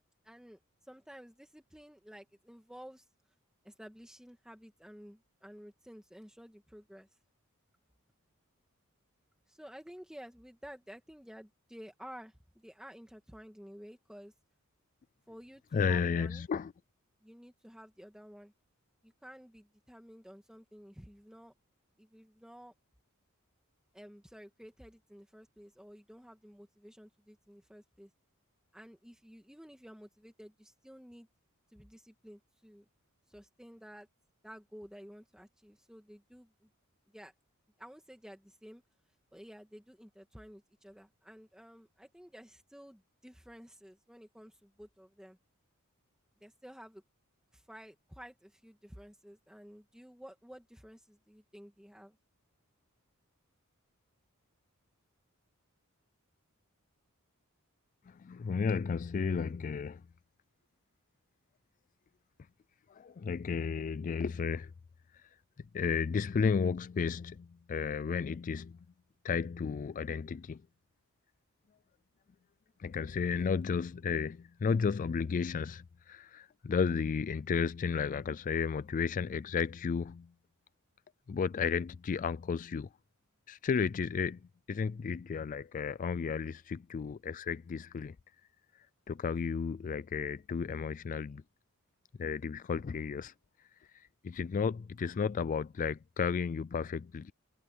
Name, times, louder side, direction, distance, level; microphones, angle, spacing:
voice 1, 0.2-3.1 3.6-7.1 9.5-14.3 15.3-16.5 17.2-18.5 19.0-21.5 22.0-22.7 23.9-28.1 28.7-31.3 31.7-32.9 33.3-34.1 34.4-36.7 37.1-37.3 37.8-38.8 39.3-45.4 46.4-47.0 47.5-52.2, equal, 5° right, 1.9 m, -52 dB
voice 2, 15.7-16.7 58.1-60.0 62.9-64.7 65.7-68.8 69.2-70.6 72.8-80.3 81.3-82.9 83.5-84.4 84.7-88.2 89.1-91.4 92.2-93.3 94.2-97.3, left 6 dB, 35° left, 0.3 m, -33 dB
head